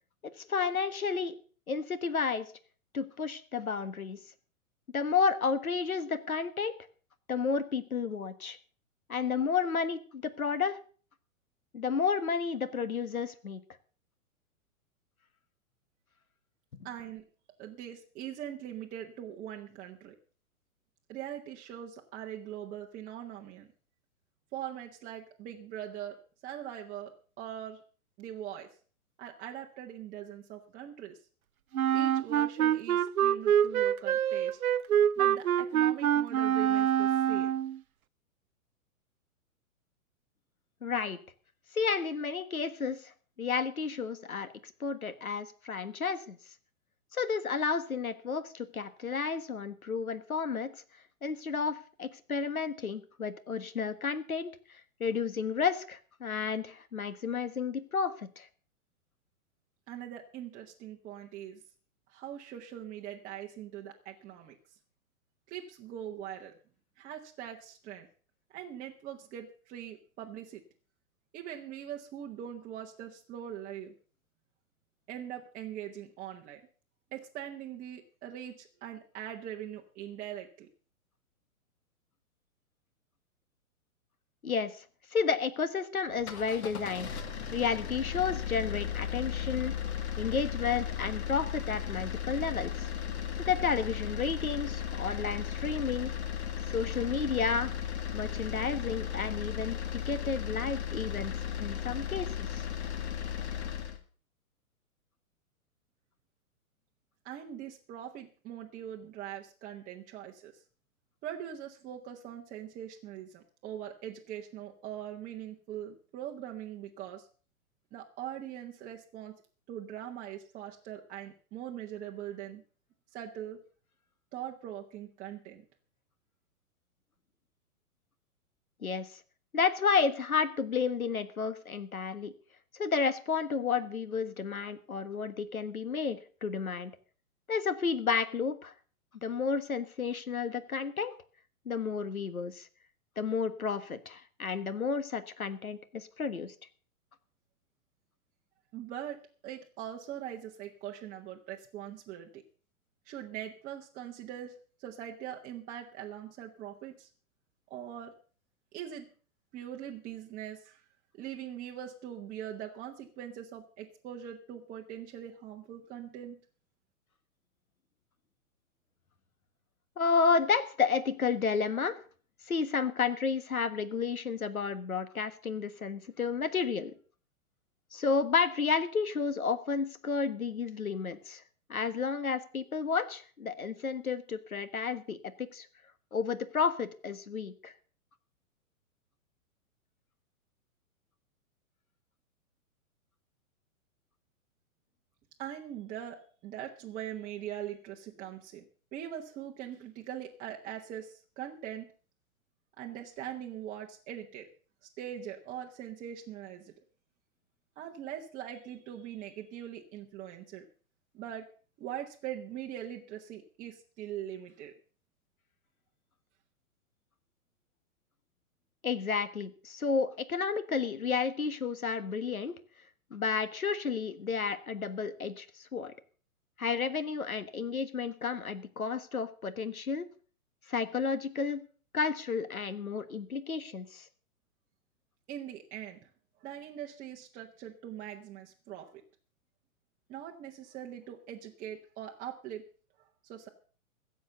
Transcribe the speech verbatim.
It's financially incentivized to push the boundaries. The more outrageous the content, the more people watch. And the more money the product, the more money the producers make. And this isn't limited to one country. Reality shows are a global phenomenon. Formats like Big Brother, Survivor, or The Voice are adapted in dozens of countries. Each version is tuned to local taste, but the economic model remains the same. Right. See, and in many cases, reality shows are exported as franchises. So, this allows the networks to capitalize on proven formats instead of experimenting with original content, reducing risk, and maximizing the profit. Another interesting point is how social media ties into the economics. Clips go viral, hashtags trend, and networks get free publicity. Even viewers who don't watch the slow live end up engaging online, expanding the reach and ad revenue indirectly. Yes, see, the ecosystem is well designed. Reality shows generate attention, engagement, and profit at multiple levels. The television ratings, online streaming, social media, merchandising, and even ticketed live events in some cases. And this profit motive drives content choices. Producers focus on sensationalism over educational or meaningful programming because the audience response to drama is faster and more measurable than subtle, thought provoking content. Yes, that's why it's hard to blame the networks entirely. So they respond to what viewers demand or what they can be made to demand. There's a feedback loop. The more sensational the content, the more viewers, the more profit, and the more such content is produced. But it also raises a question about responsibility. Should networks consider societal impact alongside profits? Or is it purely business, leaving viewers to bear the consequences of exposure to potentially harmful content? Oh, that's the ethical dilemma. See, some countries have regulations about broadcasting the sensitive material. So, but reality shows often skirt these limits. As long as people watch, the incentive to prioritize the ethics over the profit is weak. And the, that's where media literacy comes in. Viewers who can critically a- assess content, understanding what's edited, staged, or sensationalized, are less likely to be negatively influenced. But widespread media literacy is still limited. Exactly. So, economically, reality shows are brilliant, but socially, they are a double edged sword. High revenue and engagement come at the cost of potential, psychological, cultural, and more implications. In the end, the industry is structured to maximize profit, not necessarily to educate or uplift society.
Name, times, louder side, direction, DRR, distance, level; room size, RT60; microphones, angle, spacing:
voice 1, 0.2-1.4 1.7-2.5 2.9-4.2 4.9-6.8 7.3-8.6 9.1-10.8 11.7-13.6 40.8-41.2 41.7-43.1 43.4-44.5 44.8-46.4 47.1-50.7 51.2-58.5 84.4-84.8 85.1-87.1 87.5-89.8 90.2-92.9 93.4-96.1 96.7-97.7 98.1-102.6 128.8-129.2 129.5-132.3 132.7-136.9 137.5-138.7 139.2-141.1 141.6-142.7 143.2-146.5 170.0-172.0 172.5-176.9 177.9-181.4 181.7-185.7 186.1-187.7 218.8-222.6 223.1-225.9 226.6-230.1 230.7-231.6 231.9-234.0, left 5 dB, 75° left, 14 dB, 1.5 m, -31 dB
voice 2, 16.8-17.2 17.6-20.1 21.1-23.7 24.5-26.2 26.4-27.8 28.2-28.7 29.2-31.2 31.9-34.6 35.2-37.5 59.9-61.6 62.1-64.5 65.5-66.5 67.0-68.1 68.5-70.6 71.3-73.9 75.1-76.6 77.1-80.7 107.2-110.6 111.2-117.3 117.9-119.4 119.7-122.6 123.1-123.6 124.3-125.6 148.7-152.4 153.0-157.1 157.7-158.1 158.7-159.1 159.5-160.8 161.2-166.4 195.4-198.6 198.9-201.9 202.8-204.5 205.0-206.7 207.8-210.7 211.1-211.5 211.8-214.7 235.3-236.1 236.4-239.0 240.1-242.6 243.2-243.5, right 10 dB, 20° right, 1 dB, 1.0 m, -42 dB
Wind instrument woodwind instrument, 31.7-37.8, right 10 dB, 75° right, 0.5 m, -26 dB
sound 1, 86.1-104.0, left 9 dB, 50° left, 1.9 m, -35 dB
15.5 x 7.5 x 6.7 m, 0.41 s
figure-of-eight pair, 115°, 43 cm